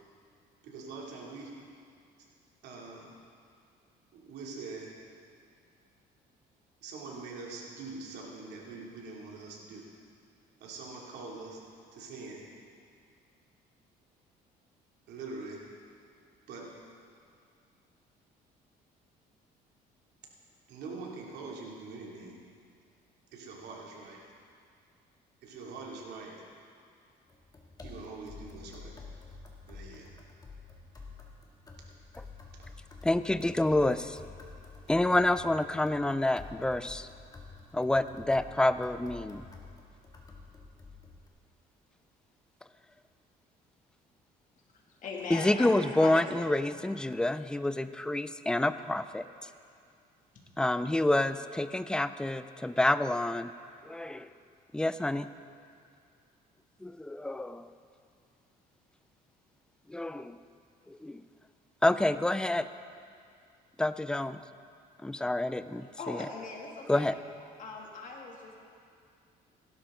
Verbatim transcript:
Because a lot of times we uh, we say someone made us do something that we, we didn't want us to do, or someone called us to sin, literally. But no one can cause you to do anything if your heart is right. If your heart is right, you will always do what's right. Thank you, Deacon Lewis. Anyone else want to comment on that verse or what that proverb means? Amen. Ezekiel was born and raised in Judah. He was a priest and a prophet. Um, he was taken captive to Babylon. Right. Yes, honey. Uh, Jones. Okay, go ahead, Doctor Jones. I'm sorry, I didn't see oh, it. Go ahead.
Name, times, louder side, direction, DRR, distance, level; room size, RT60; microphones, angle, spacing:
voice 1, 0.6-1.6 2.6-3.1 4.1-5.0 6.8-9.8 10.6-11.7 11.9-12.5 15.1-15.7 16.5-16.8 20.7-22.4 23.3-24.2 25.4-26.4 27.8-28.9 29.7-30.1 31.0-31.1, right 3 dB, 75° right, -3 dB, 2.9 m, -43 dB
sound 1, 27.3-41.3, left 3 dB, 20° left, 1.8 m, -49 dB
voice 2, 33.0-34.2 34.9-37.1 37.7-39.4 45.3-49.5 50.6-53.5 53.8-54.3 54.7-55.3 56.8-57.7 59.9-60.4 60.9-61.2 61.8-62.7 63.8-64.4 65.0-66.3 66.9-67.2, left 1 dB, 5° left, 12 dB, 0.4 m, -28 dB
voice 3, 45.0-46.4 66.0-67.1 67.6-68.6, left 3 dB, 50° left, -2 dB, 2.6 m, -39 dB
17.0 x 12.0 x 3.8 m, 2.3 s
cardioid pair, 110°, 17 cm